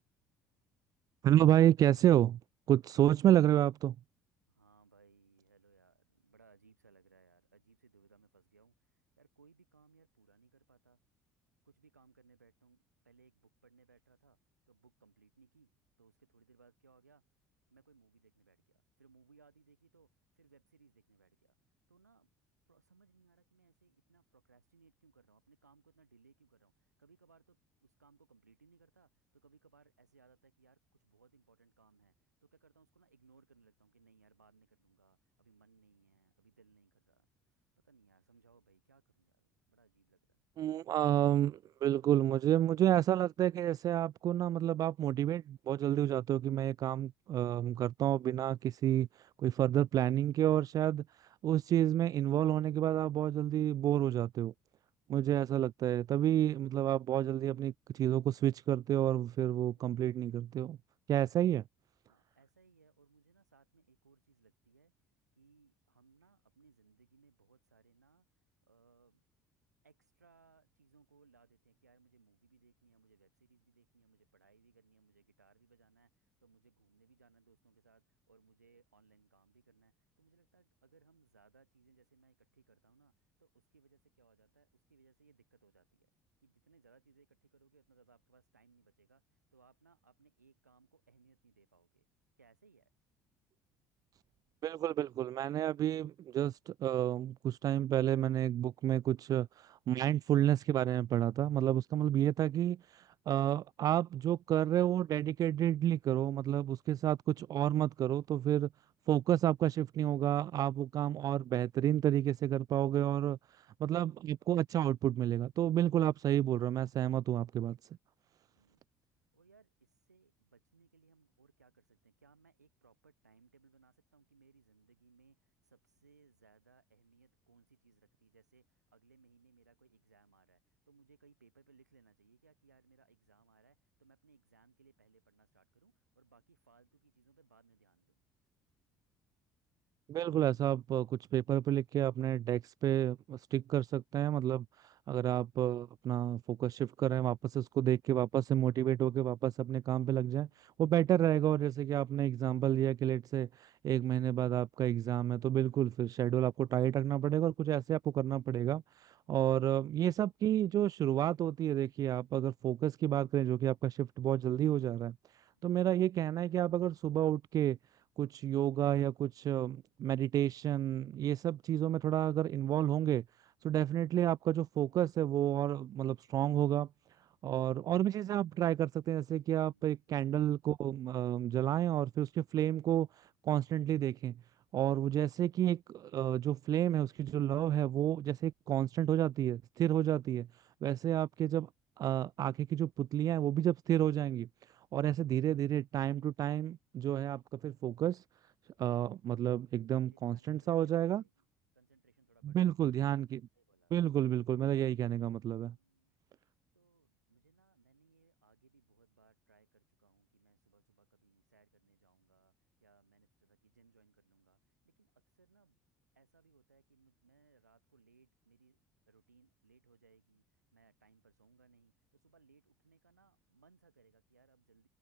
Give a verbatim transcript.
Hello भाई, कैसे हो? कुछ सोच में लग रहे हो आप तो। हाँ भाई। हेलो यार। बड़ा अजीब सा लग रहा है यार, अजीब सी दुविधा में फंस गया हूँ। यार कोई भी काम यार पूरा नहीं कर पाता। कुछ भी काम करने बैठता हूँ, पहले एक बुक पढ़ने बैठ रहा था तो बुक कंप्लीट नहीं की। तो उसके थोड़ी देर बाद क्या हो गया, मैं कोई मूवी देखने बैठ गया, फिर मूवी आधी देखी तो फिर वेब सीरीज़ देखने बैठ गया। तो ना प्रो- समझ नहीं आ रहा कि मैं ऐसे इतना प्रोक्रेस्टिनेट क्यों कर रहा हूँ, अपने काम को इतना डिले क्यों कर रहा हूँ। कभी कभार तो उस काम को कंप्लीट ही नहीं करता, तो कभी कभार ऐसे याद आता है कि यार कुछ बहुत इंपॉर्टेंट काम है, तो क्या करता हूँ उसको ना इग्नोर करने लगता हूँ कि नहीं यार बाद में कर लूँगा, अभी मन नहीं है, अभी दिल नहीं कर रहा। पता नहीं यार, समझाओ भाई क्या करूँ यार, बड़ा अजीब लग रहा है। हम्म, अम, बिल्कुल। मुझे मुझे ऐसा लगता है कि जैसे आपको ना, मतलब आप मोटिवेट बहुत जल्दी हो जाते हो कि मैं ये काम अम, करता हूँ बिना किसी कोई फर्दर प्लानिंग के, और शायद उस चीज़ में इन्वॉल्व होने के बाद आप बहुत जल्दी बोर हो जाते हो। मुझे ऐसा लगता है तभी, मतलब आप बहुत जल्दी अपनी चीज़ों को स्विच करते हो और फिर वो कंप्लीट नहीं करते हो। क्या ऐसा ही है? हाँ ऐसा ही है, और मुझे ना साथ में एक और चीज़ लगती है कि हम ना अपनी ज़िंदगी में बहुत सारे ना एक्स्ट्रा चीज़ों को ला देते हैं कि यार मुझे मूवी भी देखनी है, मुझे वेब सीरीज़ भी देखनी है, मुझे पढ़ाई भी करनी है, मुझे गिटार भी बजाना है, तो मुझे घूमने भी जाना है दोस्तों के साथ, और मुझे ऑनलाइन काम भी करना है। तो मुझे लगता है कि अगर हम ज़्यादा चीज़ें जैसे मैं इकट्ठी करता हूँ ना, तो उसकी वजह से क्या हो जाता है, उसकी वजह से ये दिक्कत हो जाती है कि जितने ज़्यादा चीज़ें इकट्ठी करोगे उतना ज़्यादा आपके पास टाइम नहीं बचेगा, तो आप ना अपने एक काम को अहमियत नहीं दे पाओगे। क्या ऐसे ही है? बिल्कुल बिल्कुल। मैंने अभी जस्ट कुछ टाइम पहले मैंने एक बुक में कुछ माइंडफुलनेस के बारे में पढ़ा था। मतलब उसका मतलब ये था कि अ, आप जो कर रहे हो वो डेडिकेटेडली करो, मतलब उसके साथ कुछ और मत करो, तो फिर फोकस आपका शिफ्ट नहीं होगा। आप वो काम और बेहतरीन तरीके से कर पाओगे, और मतलब आपको अच्छा आउटपुट मिलेगा। तो बिल्कुल आप सही बोल रहे हो, मैं सहमत हूँ आपके बात से। और यार इससे बचने के लिए हम और क्या कर सकते हैं? क्या मैं एक प्रॉपर टाइम टेबल बना सकता हूँ कि मेरी ज़िंदगी में सबसे ज़्यादा अहमियत कौन सी चीज़ रखती है? जैसे अगले महीने मेरा कोई एग्ज़ाम आ रहा है, तो मुझे कहीं पेपर पे लिख लेना चाहिए क्या कि यार मेरा एग्ज़ाम आ रहा है, तो मैं अपने एग्ज़ाम के लिए पहले पढ़ना स्टार्ट करूँ और बाकी फालतू की चीज़ों पे बाद में ध्यान दूँ। बिल्कुल ऐसा आप अ, कुछ पेपर पे लिख के अपने डेस्क पे स्टिक कर सकते हैं। मतलब अगर आप अ, अपना फोकस शिफ्ट कर रहे हैं, वापस से उसको देख के वापस से मोटिवेट होके वापस से अपने काम पे लग जाएं, वो बेटर रहेगा। और जैसे कि आपने एग्जांपल दिया कि लेट से एक महीने बाद आपका एग्जाम है, तो बिल्कुल फिर शेड्यूल आपको टाइट रखना पड़ेगा और कुछ ऐसे आपको करना पड़ेगा। और अ, ये सब की जो शुरुआत होती है, देखिए आप अगर फोकस की बात करें, जो कि आपका शिफ्ट बहुत जल्दी हो जा रहा है, तो मेरा ये कहना है कि आप अगर सुबह उठ के कुछ योगा या कुछ मेडिटेशन, ये सब चीज़ों में थोड़ा अगर इन्वॉल्व होंगे, तो डेफिनेटली आपका जो फोकस है वो और मतलब स्ट्रांग होगा। और और भी चीज़ें आप ट्राई कर सकते हैं, जैसे कि आप एक कैंडल को अ, जलाएं और फिर उसके फ्लेम को कॉन्स्टेंटली देखें। और वो जैसे कि एक अ, जो फ्लेम है उसकी जो लव है वो जैसे कांस्टेंट हो जाती है, स्थिर हो जाती है, वैसे आपके जब अ, आंखें की जो पुतलियां हैं वो भी जब स्थिर हो जाएंगी, और ऐसे धीरे धीरे टाइम टू टाइम जो है आपका फिर फोकस मतलब एकदम कांस्टेंट सा हो जाएगा। कंसंट्रेशन थोड़ा बढ़ जाएगा। बिल्कुल ध्यान की। सही बोला आपने। बिल्कुल बिल्कुल, मेरा यही कहने का मतलब है। तो मुझे ना, मैंने ये आगे भी बहुत बार ट्राई कर चुका हूँ कि मैं सुबह सुबह कभी सैर करने जाऊँगा, या मैंने सोचा था कि जिम ज्वाइन कर लूँगा, लेकिन अक्सर ना ऐसा भी होता है कि मुझ मैं रात को लेट, मेरी रूटीन लेट हो जाएगी, मैं टाइम पर सोऊंगा नहीं, तो सुबह लेट उठने का ना मन सा करेगा कि यार अब जल्दी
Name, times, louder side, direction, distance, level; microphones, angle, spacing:
voice 1, 1.2-2.4 2.7-4.0 40.6-54.5 55.1-60.8 61.1-61.6 94.6-108.7 109.1-117.8 140.1-165.1 165.6-167.8 168.2-173.2 173.6-176.9 177.4-184.3 184.7-190.5 190.8-191.7 192.0-194.5 194.9-198.2 198.8-201.2 202.4-203.4 203.9-205.7, right 12 dB, 45° right, 0.4 m, -30 dB
voice 2, 4.5-11.0 11.6-14.4 14.7-15.7 16.0-21.6 21.9-22.3 22.7-40.4 62.1-69.2 69.8-86.1 86.4-92.1 92.4-92.9 118.5-118.8 119.3-138.1 150.3-150.8 200.0-201.5 201.7-203.0 203.5-203.9 205.5-206.1 206.7-215.8 216.1-218.8 219.1-224.9, right 5 dB, 90° right, 2.5 m, -67 dB
figure-of-eight pair, 55°, 9 cm